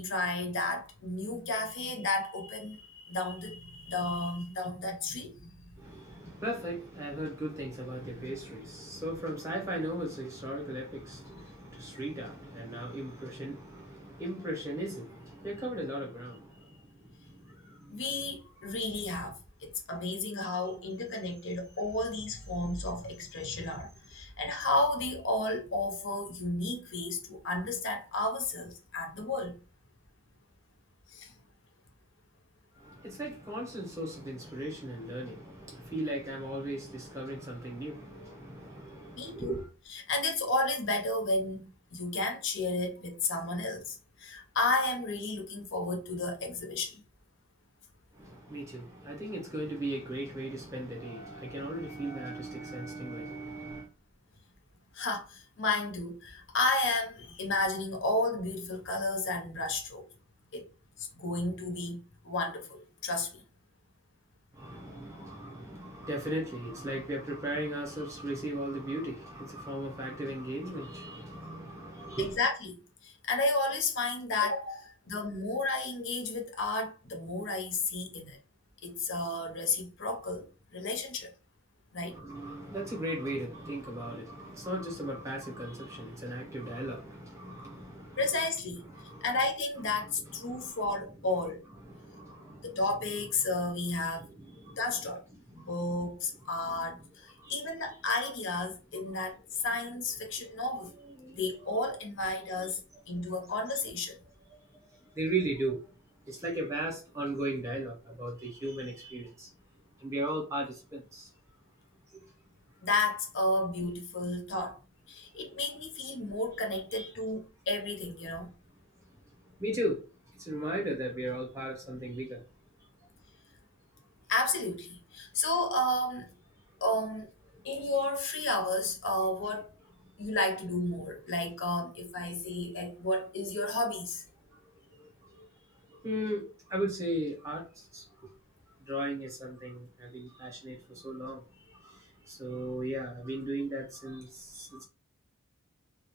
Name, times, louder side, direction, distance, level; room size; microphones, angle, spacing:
voice 1, 0.0-5.5 8.2-8.3 17.9-19.4 19.6-29.6 31.1-31.3 39.1-39.6 39.9-47.0 54.9-60.1 60.5-60.6 61.0-62.0 62.2-63.4 72.2-72.8 73.0-78.4 78.8-80.5 80.7-81.3 81.9-82.1 88.2-88.8 89.2-91.6 92.6-94.2 94.8-95.2 95.5-100.9 101.4-102.8 103.1-104.2 112.8-114.8 115.1-118.5 124.3-126.3 126.8-127.3 127.6-129.7 130.2-134.2, left 2 dB, 60° left, 0.6 m, -32 dB
voice 2, 5.8-18.0 32.7-39.7 48.1-53.9 64.5-72.4 82.1-88.3 88.9-89.3 89.9-91.0 91.3-91.4 91.8-92.8 93.4-93.5 94.1-95.0 95.5-96.1 96.6-96.9 97.3-97.6 100.3-100.4 101.2-101.4 101.8-101.9 102.6-102.7 103.2-103.3 104.5-105.9 106.2-109.5 110.0-111.3 112.1-112.2 116.9-117.1 118.4-118.5 119.4-120.0 120.3-122.4 122.8-122.9 127.5-127.7 134.4-135.5 135.9-138.3 138.9-144.8, right 1 dB, 15° right, 0.7 m, -37 dB
2.3 x 2.0 x 2.9 m
head